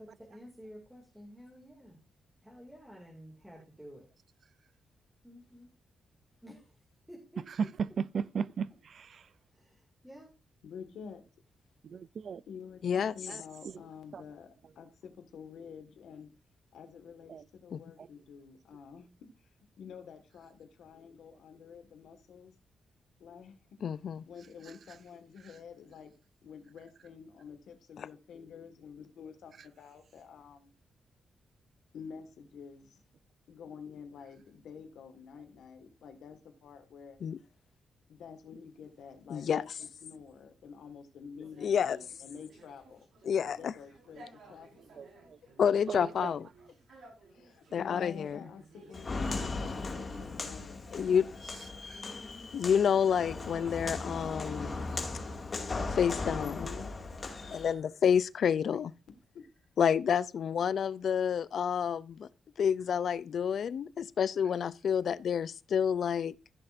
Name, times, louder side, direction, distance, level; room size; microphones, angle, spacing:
voice 1, 0.0-2.0 2.4-4.1 5.2-5.7 6.4-6.7 7.1-7.5 9.5-10.3, equal, 5° right, 2.4 m, -51 dB
voice 2, 7.5-9.1 11.8-12.4 13.3-13.4 14.1-14.2 17.3-17.4 18.0-18.1 24.6-24.7 45.0-45.1 45.9-46.3 51.4-51.5, right 6 dB, 60° right, 0.3 m, -35 dB
voice 3, 10.6-11.2 12.5-16.3 16.7-19.3 19.8-22.5 23.2-23.6 24.3-26.1 26.4-30.7 31.9-33.0 33.5-37.2 38.1-43.1 43.6-44.8 47.3-50.8 51.1-51.2 56.3-56.9 59.1-59.4, left 6 dB, 85° left, 1.7 m, -49 dB
voice 4, 12.8-13.1 17.7-17.8 23.8-24.2 28.0-28.1 37.2-37.4 39.3-39.6 41.6-42.0 43.2-43.7 45.6-46.5 47.7-48.4 50.9-51.3 52.5-54.7 55.9-56.7 57.5-58.9 59.8-62.3 62.6-66.3, left 7 dB, 65° left, 0.4 m, -29 dB
sound 1, 41.4-50.5 50.9-54.9, right 2 dB, 80° right, 4.8 m, -56 dB
Walk footsteps, 48.9-57.7, left 3 dB, 35° left, 2.2 m, -38 dB
14.5 x 6.6 x 2.6 m
cardioid pair, 105°, 0 cm